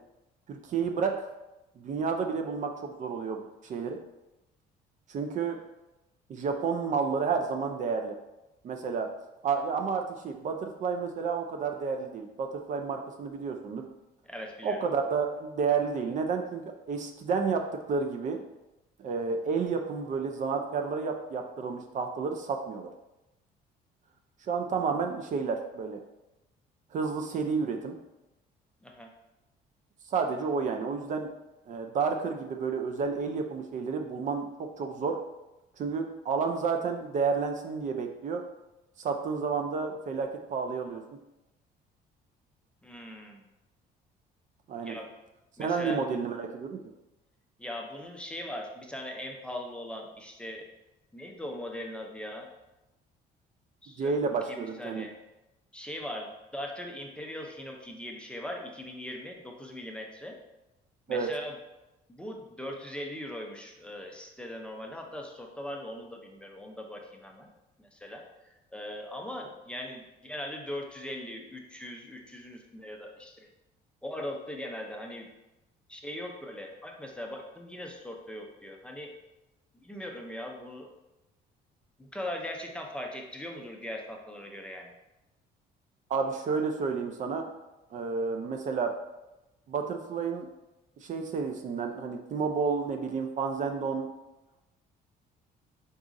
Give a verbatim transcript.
Türkiye'yi bırak, dünyada bile bulmak çok zor oluyor bu şeyleri. Çünkü Japon malları her zaman değerli. Mesela ama artık şey, Butterfly mesela o kadar değerli değil. Butterfly markasını biliyorsundur. Evet, biliyorum. O kadar da değerli değil. Neden? Çünkü eskiden yaptıkları gibi e, el yapımı böyle zanaatkarlara yap, yaptırılmış tahtaları satmıyorlar. Şu an tamamen şeyler böyle hızlı seri üretim. Aha. Sadece o yani. O yüzden e, Darker gibi böyle özel el yapımı şeyleri bulman çok çok zor. Çünkü alan zaten değerlensin diye bekliyor. Sattığın zaman da felaket pahalıya alıyorsun. Hmm. Aynen. Ya, sen mesela, hangi modelini merak ediyordun? Ya bunun şeyi var. Bir tane en pahalı olan işte neydi o modelin adı ya? C ile başlıyor. Bir tane şey var. Darter Imperial Hinoki diye bir şey var. iki bin yirmi dokuz milimetre. Mesela evet. Bu dört yüz elli euroymuş e, sitede normalde. Hatta stokta var mı onu da bilmiyorum. Onu da bakayım hemen mesela. E, ama yani genelde dört yüz elli, üç yüz, üç yüzün üstünde ya da işte o aralıkta genelde hani şey yok böyle. Bak mesela baktım yine stokta yok diyor. Hani bilmiyorum ya bu bu kadar gerçekten fark ettiriyor mudur diğer tahtalara göre yani? Abi şöyle söyleyeyim sana. Ee, mesela Butterfly'ın şey serisinden hani Timobol ne bileyim Fanzendon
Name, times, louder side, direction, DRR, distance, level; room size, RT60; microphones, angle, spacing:
voice 1, 0.5-1.2 1.8-4.0 5.1-5.6 6.3-8.1 8.6-9.1 9.4-13.8 14.6-16.6 16.9-18.4 19.0-22.9 24.5-26.0 26.9-28.0 30.1-31.3 31.7-35.2 35.8-38.4 39.0-41.0 44.7-45.0 45.6-46.8 54.0-55.1 61.1-61.3 86.1-87.5 87.9-88.9 89.7-90.5 91.0-94.1, right 5 dB, 45° right, 4 dB, 0.4 m, -30 dB
voice 2, 14.3-14.8 28.8-29.1 42.8-43.5 44.8-45.1 45.6-46.1 47.6-50.6 51.1-52.5 53.8-55.1 55.7-60.4 61.1-61.6 62.1-67.5 67.8-68.2 68.7-73.5 74.0-75.3 75.9-79.1 79.8-80.9 82.0-84.9, left 1 dB, 5° left, 1 dB, 0.5 m, -40 dB
4.0 x 2.4 x 3.7 m, 0.97 s
cardioid pair, 110°, 17 cm